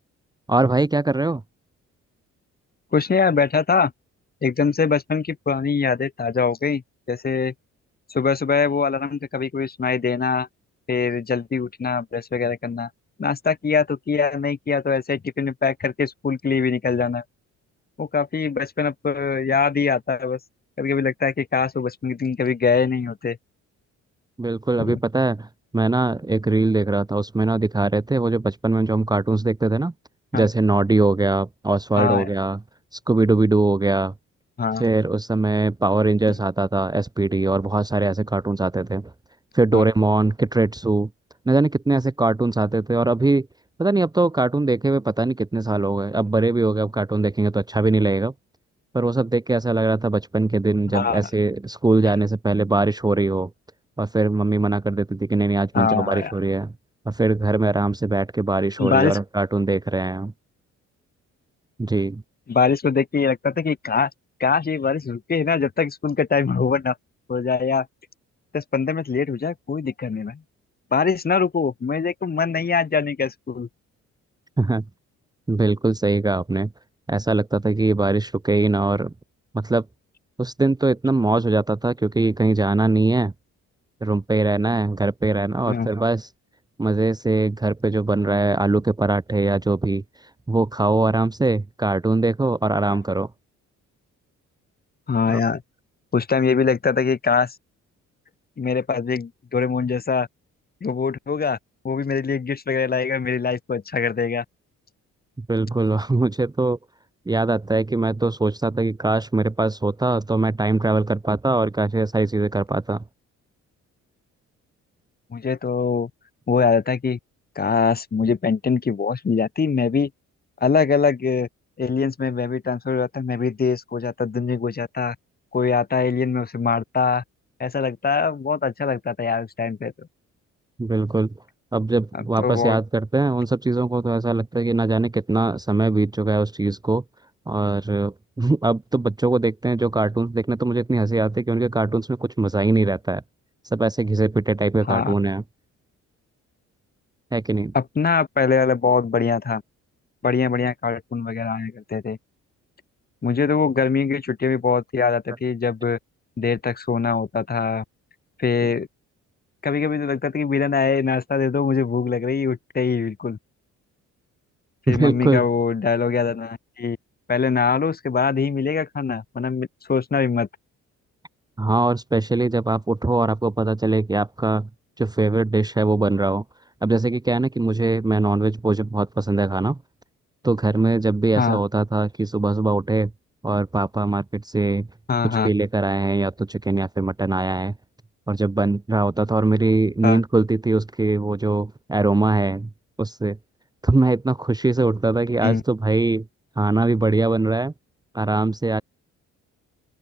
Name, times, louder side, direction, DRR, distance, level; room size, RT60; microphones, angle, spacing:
voice 1, 0.5-1.4 24.4-25.5 25.7-29.9 30.3-32.6 33.1-34.1 34.8-39.1 39.5-41.1 41.5-43.5 43.8-48.3 48.9-53.5 54.0-56.7 57.1-60.3 61.8-62.2 74.6-74.8 75.5-76.7 77.1-79.1 79.5-79.8 80.4-83.3 84.0-86.3 86.8-90.0 90.5-93.3 95.3-95.4 105.5-106.8 107.3-113.0 130.8-131.3 131.7-137.0 137.5-143.2 143.7-145.4 147.3-147.7 164.9-165.4 171.6-174.7 175.0-176.4 176.8-179.8 180.4-183.1 183.4-184.9 185.2-187.7 188.3-192.7 193.0-193.4 193.8-196.2 196.6-197.7 198.1-198.8, right 2 dB, 15° right, 0.8 m, -21 dB
voice 2, 2.9-3.9 4.4-6.8 7.1-7.5 8.1-10.5 10.9-12.9 13.2-17.2 18.0-20.4 20.8-23.4 24.8-25.0 30.3-30.5 32.0-32.3 34.6-34.8 39.7-39.8 50.9-51.3 55.7-56.3 58.8-59.2 62.5-64.1 64.4-66.9 67.3-67.9 68.5-70.4 70.9-73.7 85.6-85.9 95.1-95.6 96.1-97.5 98.6-100.3 100.8-101.6 101.8-104.4 115.3-116.1 116.5-117.2 117.5-120.1 120.6-121.5 121.8-125.1 125.5-127.2 127.6-130.1 132.4-132.8 144.8-145.1 147.7-149.6 150.2-152.2 153.2-156.0 156.4-157.8 158.4-158.9 159.6-163.4 164.9-167.0 167.3-170.5 181.4-181.6 185.1-185.5 190.0-190.2 195.4-195.6, left 5 dB, 30° left, 1.4 m, -22 dB
open air
cardioid pair, 90°, 30 cm